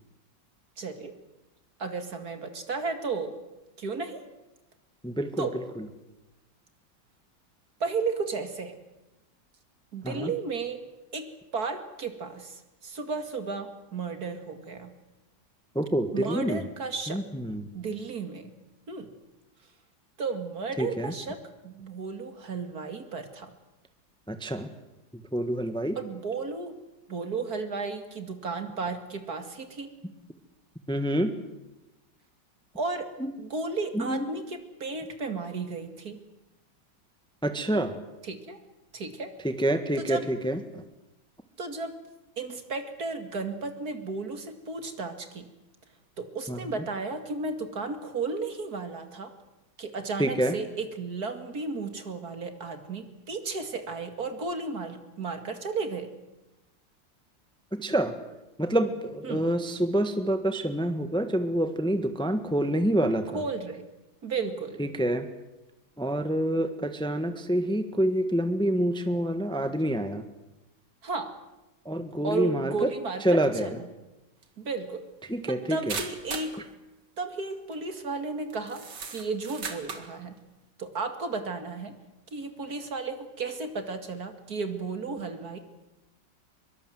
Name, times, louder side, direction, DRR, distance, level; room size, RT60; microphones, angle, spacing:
voice 1, 0.8-1.1 1.8-3.3 3.8-4.2 5.4-5.6 7.8-8.8 9.9-10.8 11.1-14.9 16.1-17.2 17.7-18.6 18.9-19.1 20.2-23.5 26.0-26.7 27.1-29.9 32.8-33.1 33.4-36.2 38.2-38.6 38.9-39.3 40.0-40.3 41.6-41.9 42.4-45.5 46.2-49.3 49.8-56.1 59.2-59.5 63.3-63.8 64.2-64.8 71.0-71.3 72.2-73.9 74.6-75.1 75.5-76.6 77.2-78.8 79.1-80.4 80.8-81.9 82.3-85.6, right 4 dB, 55° right, 7 dB, 2.7 m, -34 dB
voice 2, 5.0-5.8 10.0-10.3 15.7-16.6 17.1-17.7 20.8-21.1 24.3-24.7 25.3-26.0 30.9-31.3 33.2-33.3 33.9-34.3 37.4-38.0 39.4-40.8 46.5-46.8 50.2-50.6 57.7-58.1 58.6-63.4 64.8-65.3 66.0-70.2 71.8-72.9 73.2-73.8 75.3-76.0, right 1 dB, 5° left, 8 dB, 1.3 m, -27 dB
sound 1, 74.4-74.5 75.9-76.6 77.5-77.7 78.5-80.1, right 5 dB, 75° right, 2.7 m, -37 dB
24.0 x 23.0 x 7.8 m, 1.0 s
omnidirectional pair, 1.9 m